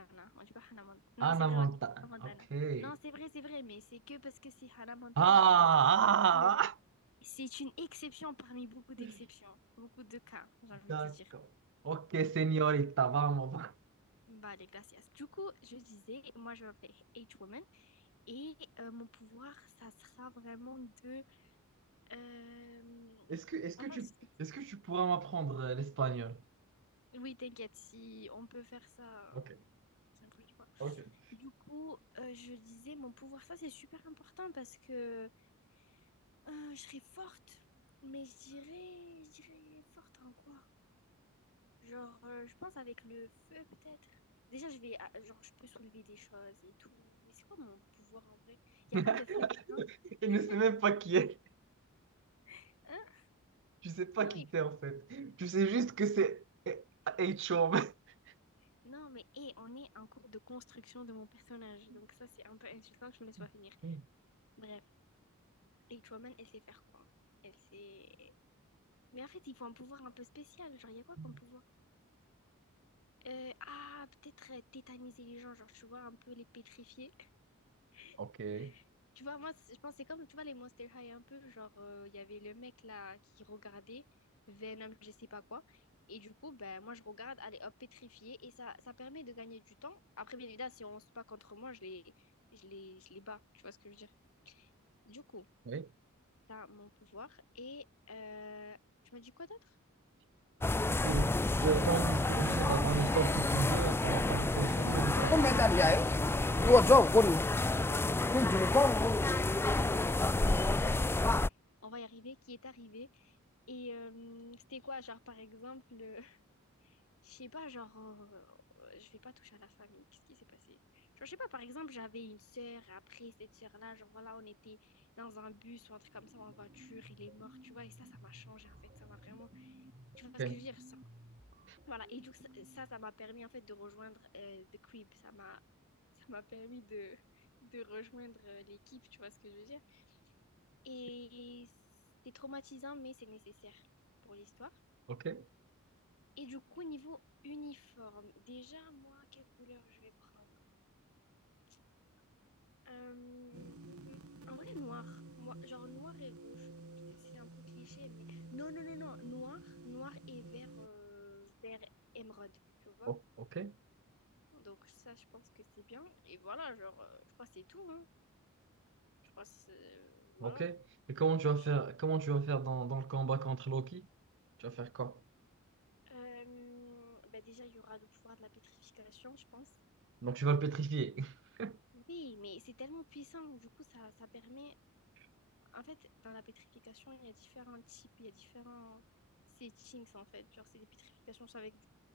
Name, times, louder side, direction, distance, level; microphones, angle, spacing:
voice 1, 0.0-1.8 2.0-2.5 2.8-5.7 6.3-6.6 7.2-11.3 12.6-12.7 14.3-21.5 22.1-23.4 23.9-24.3 27.1-29.5 30.2-31.0 31.3-35.3 35.8-36.0 36.4-37.6 38.0-40.7 41.8-44.2 44.5-49.3 49.7-49.8 50.3-50.6 52.5-53.3 53.9-54.5 58.8-64.0 64.6-64.8 65.9-67.0 67.4-68.3 69.1-71.6 73.2-77.3 77.9-78.2 78.5-78.8 79.2-84.1 84.5-85.8 86.1-94.1 94.5-94.7 95.1-95.5 96.5-98.8 99.1-99.8 104.8-108.7 111.4-111.5 111.8-113.4 113.7-116.4 116.8-129.8 130.2-130.8 131.9-135.6 136.2-140.2 140.8-141.7 142.2-143.8 144.2-144.8 146.4-150.6 152.9-154.2 154.5-156.7 157.1-157.5 157.8-163.1 164.5-168.1 169.4-170.7 171.4-171.6 176.1-179.7 181.9-184.7 185.7-189.0 189.6-191.9, left 3 dB, 75° left, 5.3 m, -49 dB
voice 2, 1.2-1.9 2.2-2.9 5.2-6.7 9.0-9.1 10.9-11.5 11.8-13.7 23.3-24.1 24.4-26.4 29.3-29.6 30.8-31.1 48.9-50.0 50.2-51.4 53.8-57.9 63.4-63.5 63.8-64.0 71.2-71.3 78.2-78.7 95.7-95.9 101.0-101.3 101.6-105.5 105.8-106.0 130.4-130.6 145.1-145.5 163.1-163.7 170.4-170.8 171.1-174.1 174.6-175.2 180.2-181.3 181.6-181.8, right 6 dB, 60° right, 0.5 m, -32 dB
sound 1, 100.6-111.5, left 2 dB, 10° left, 0.3 m, -28 dB
sound 2, 125.9-133.1, right 1 dB, 35° right, 4.3 m, -58 dB
sound 3, 153.5-160.9, right 2 dB, 80° right, 1.6 m, -52 dB
head